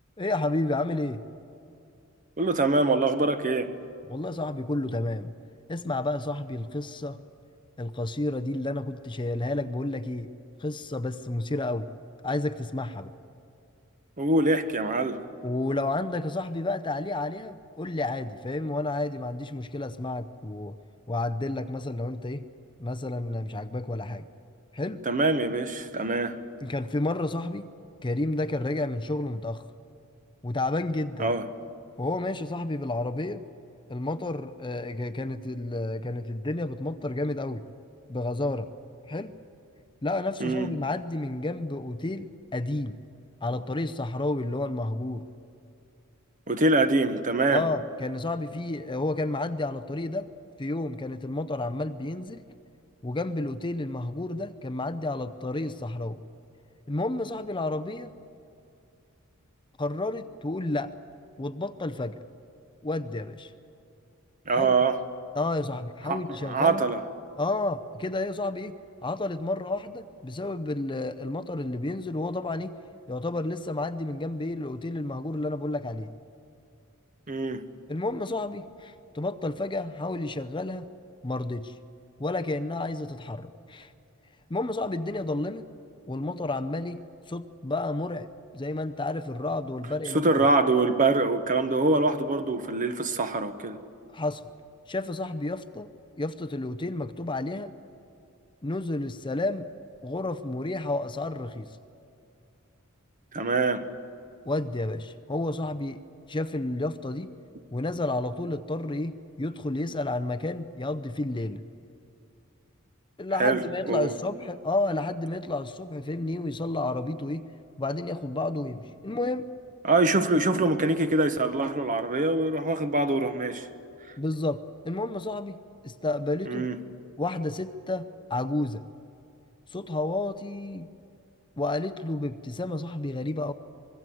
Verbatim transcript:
ايه يا حبيبي عامل ايه؟ كله تمام والله، اخبارك ايه؟ والله يا صاحبي كله تمام. اسمع بقى يا صاحبي القصة القصيرة دي اللي انا كنت شايلها لك. بقول لك ايه، قصة بس مثيرة قوي، عايزك تسمعها بقى. قول احكي يا معلم. ولو عندك يا صاحبي بقى تعليق عليها قول لي عادي، فاهم؟ وانا عادي ما عنديش مشكلة اسمعك و... واعدل لك مثلا لو انت ايه مثلا مش عاجباك ولا حاجة. حلو. تمام يا باشا، تمام. كان في مرة صاحبي كريم ده كان راجع من شغله متأخر وتعبان جدا. اه. وهو ماشي صاحبي بالعربية، المطر آه، ك- كانت ال- كانت الدنيا بتمطر جامد قوي بغزارة. حلو. لقى نفسه صاحبي امم. معدي من جنب اوتيل قديم على الطريق الصحراوي اللي هو المهجور. اوتيل قديم، تمام. اه كان صاحبي فيه، هو كان معدي على الطريق ده في يوم كانت المطر عمال بينزل، وجنب الاوتيل المهجور ده كان معدي على الطريق الصحراوي. المهم صاحبي العربية قررت تقول لا وتبطل فجأة. ودي يا باشا. حاول. اه. اه يا صاحبي حاول ع- يشغلها. عطلة. اه كده يا صاحبي ايه، عطلت مره واحده بسبب ال- المطر اللي بينزل، وهو طبعا ايه يعتبر لسه معدي من جنب ايه الاوتيل المهجور اللي انا بقول لك عليه. امم. المهم يا صاحبي تبطل فجاه، حاول يشغلها ما رضتش ولا كانها عايزه تتحرك. المهم يا صاحبي الدنيا ضلمت والمطر عمال إيه، صوت بقى مرعب زي ما انت عارف الرعد والبرق صوت اللي الرعد والبرق والكلام ده هو لوحده برضه في الليل في الصحراء وكده. حصل. شاف صاحبي يافطه، يافطه الاوتيل مكتوب عليها نزل السلام، غرف مريحة وأسعار رخيصة. تمام. ودي يا باشا هو صاحبي شاف اليافطة دي ونزل على طول، اضطر ايه يدخل يسأل عن مكان يقضي فيه الليلة لحد ما يطلع حلو. الصبح. اه لحد ما يطلع الصبح فهمني ايه، ويصلي عربيته ايه، وبعدين ياخد بعضه ويمشي. المهم اه، يشوف له يشوف له ميكانيكي كده يصلح له العربية ويروح واخد بعضه ويروح ماشي. بالظبط. المهم يا صاحبي استقبلته امم. واحدة ستة عجوزة صوتها واطي، وقالت له بابتسامة صاحبي غريبة أوي:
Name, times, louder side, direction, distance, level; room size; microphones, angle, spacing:
voice 1, 0.2-1.2 4.1-5.3 5.7-7.2 7.8-10.3 10.6-11.9 12.2-13.1 15.4-20.7 21.1-22.4 22.8-24.3 24.7-25.0 26.6-27.7 28.0-29.6 30.4-31.3 32.0-33.4 33.9-37.6 38.1-38.7 39.1-39.3 40.0-43.0 43.4-45.3 47.5-50.3 50.6-52.4 53.0-56.2 56.9-58.1 59.8-60.9 61.4-62.2 62.8-63.5 64.6-64.7 65.3-66.8 67.4-68.7 69.0-72.7 73.1-76.1 77.9-80.9 81.2-81.7 82.2-83.9 84.5-85.6 86.1-87.0 87.3-88.3 88.5-90.5 94.1-94.4 94.9-95.9 96.2-97.7 98.6-99.7 100.0-101.7 104.4-106.0 106.3-107.3 107.7-111.6 113.2-117.5 117.8-119.5 124.2-125.6 125.8-126.7 127.2-128.8 129.7-130.9 131.6-133.5, left 2 dB, 20° left, 0.7 m, -31 dB
voice 2, 2.4-3.7 14.2-15.2 25.1-26.4 31.2-31.5 40.4-40.7 46.5-47.6 64.5-65.0 66.1-67.0 77.3-77.6 90.1-93.8 103.3-103.8 113.4-113.6 113.9-114.1 119.8-123.7 126.5-126.8, right 2 dB, 40° right, 1.1 m, -24 dB
25.0 x 22.0 x 7.8 m
head